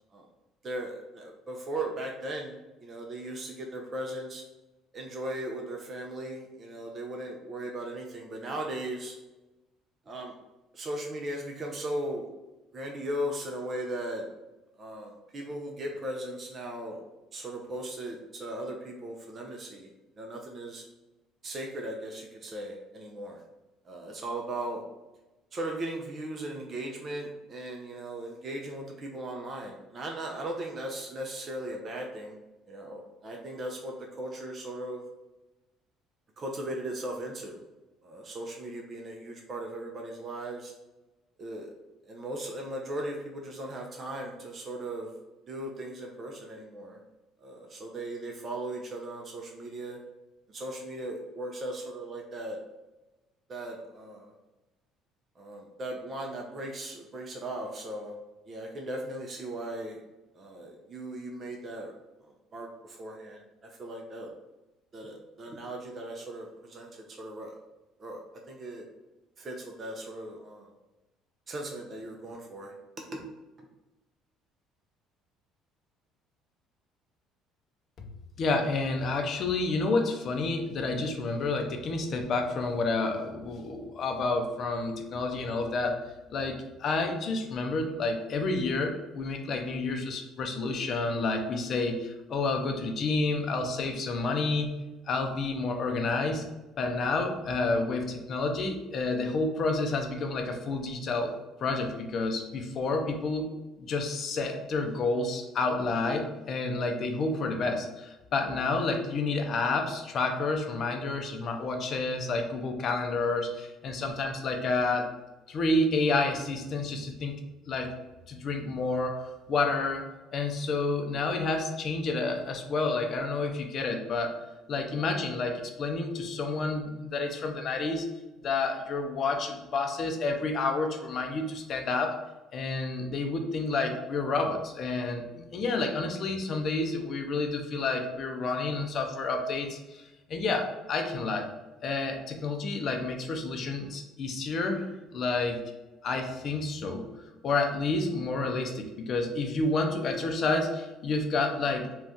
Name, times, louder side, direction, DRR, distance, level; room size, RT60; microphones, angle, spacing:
voice 1, 0.6-2.6 2.8-4.4 4.9-9.1 10.1-10.3 10.7-12.3 12.7-14.2 14.8-17.0 17.3-19.9 20.2-20.8 21.4-23.4 23.9-24.8 25.5-32.3 32.7-35.0 36.4-37.6 38.0-40.7 41.4-41.7 42.1-45.1 45.5-47.0 47.4-50.0 50.5-52.6 53.5-54.3 55.4-58.1 58.5-60.0 60.4-61.9 62.5-63.4 63.8-64.3 64.9-66.9 67.2-67.5 68.0-68.2 68.5-68.8 69.4-70.7 71.5-72.7 73.1-73.2, right 1 dB, 40° right, 0 dB, 0.5 m, -37 dB
voice 2, 78.4-86.0 86.3-94.7 95.1-96.5 96.8-101.3 101.6-103.5 103.8-115.1 115.5-117.4 117.7-117.9 118.3-120.0 120.3-124.4 124.7-128.1 128.4-132.2 132.5-141.5 141.8-144.8 145.1-145.6 146.0-147.1 147.4-152.0, left 3 dB, 55° left, 4 dB, 0.5 m, -29 dB
2.5 x 2.3 x 3.5 m, 1.1 s
supercardioid pair, 75°, 0 cm